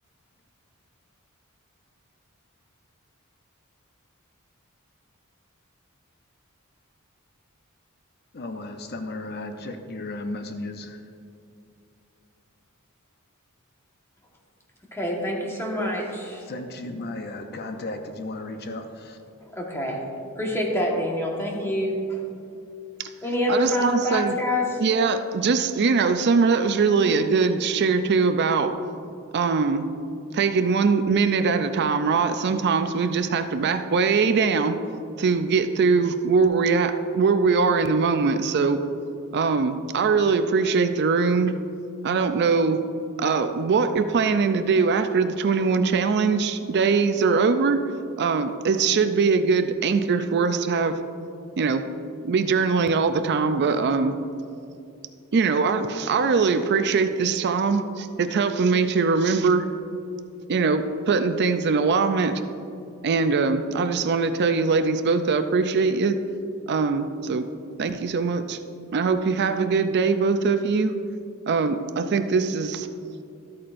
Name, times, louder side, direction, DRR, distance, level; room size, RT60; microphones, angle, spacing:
voice 1, 8.3-11.0 16.5-19.2, left 2 dB, 50° left, 6 dB, 0.6 m, -34 dB
voice 2, 14.9-16.5 19.4-20.1 20.4-22.2 23.2-24.8, left 1 dB, 10° left, -2 dB, 1.4 m, -26 dB
voice 3, 23.5-24.4 24.8-28.7 29.3-29.8 30.3-34.8 35.2-38.8 39.3-41.6 42.0-42.8 43.2-47.8 48.2-50.9 51.6-51.8 52.2-54.1 55.3-59.7 60.5-62.4 63.0-66.2 66.7-67.5 67.8-68.6 68.9-70.9 71.5-72.9, right 4 dB, 50° right, 9 dB, 0.4 m, -22 dB
13.0 x 8.6 x 2.6 m, 2.6 s
head